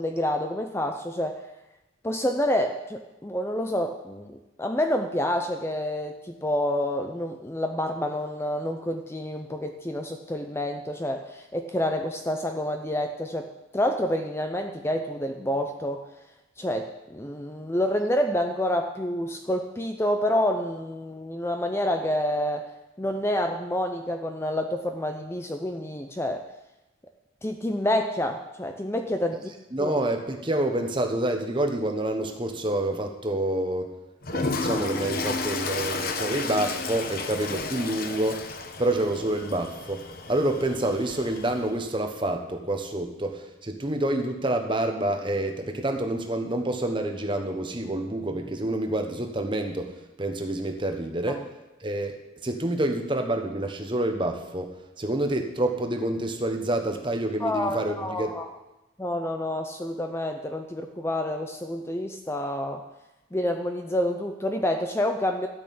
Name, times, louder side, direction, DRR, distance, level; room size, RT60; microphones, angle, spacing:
voice 1, 0.0-1.4 2.0-16.0 16.6-22.7 23.0-26.4 27.4-29.4 29.8-30.0 57.4-58.5 59.0-62.8 63.3-65.5, left 1 dB, 15° left, 5 dB, 0.6 m, -28 dB
voice 2, 29.7-33.9 34.3-38.5 38.8-49.9 50.2-51.5 51.8-52.2 52.4-58.3, right 1 dB, 25° right, 5 dB, 1.2 m, -28 dB
Toilet flush, 34.2-41.7, left 3 dB, 50° left, 1.0 m, -32 dB
12.5 x 6.4 x 8.6 m, 0.99 s
head